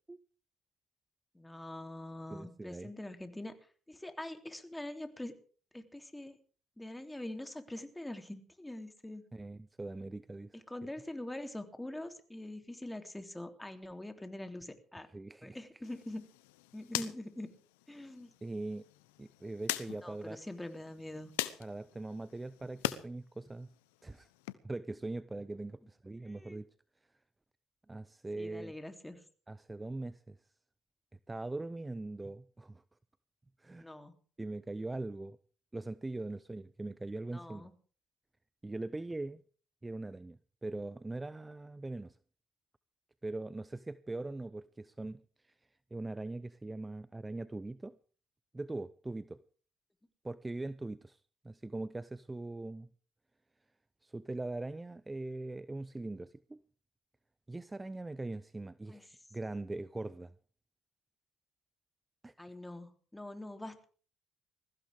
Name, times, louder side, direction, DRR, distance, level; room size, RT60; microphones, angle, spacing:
voice 1, 1.3-5.3 5.7-6.4 6.8-9.2 10.5-15.1 15.4-16.2 16.7-17.5 17.9-18.3 20.0-21.3 26.2-26.6 28.4-29.2 33.8-34.1 37.3-37.7 58.9-59.2 62.4-63.8, left 1 dB, 10° left, 7 dB, 3.2 m, -44 dB
voice 2, 2.3-2.9 9.3-10.5 15.1-15.6 18.4-18.8 19.2-20.4 21.6-23.7 24.0-24.3 24.6-26.7 27.9-28.7 29.5-30.4 31.3-32.8 33.6-33.9 34.4-35.4 35.7-37.7 38.6-39.4 39.8-42.2 43.2-45.5 45.9-47.9 48.5-49.4 50.2-51.2 51.4-52.9 54.0-56.6 57.5-60.3 62.2-62.3, right 2 dB, 20° right, 16 dB, 0.7 m, -41 dB
sound 1, 15.8-23.0 23.4-24.5, left 17 dB, 90° left, 0.9 m, -42 dB
21.0 x 15.5 x 3.6 m, 0.41 s
hypercardioid pair, 60°, 0 cm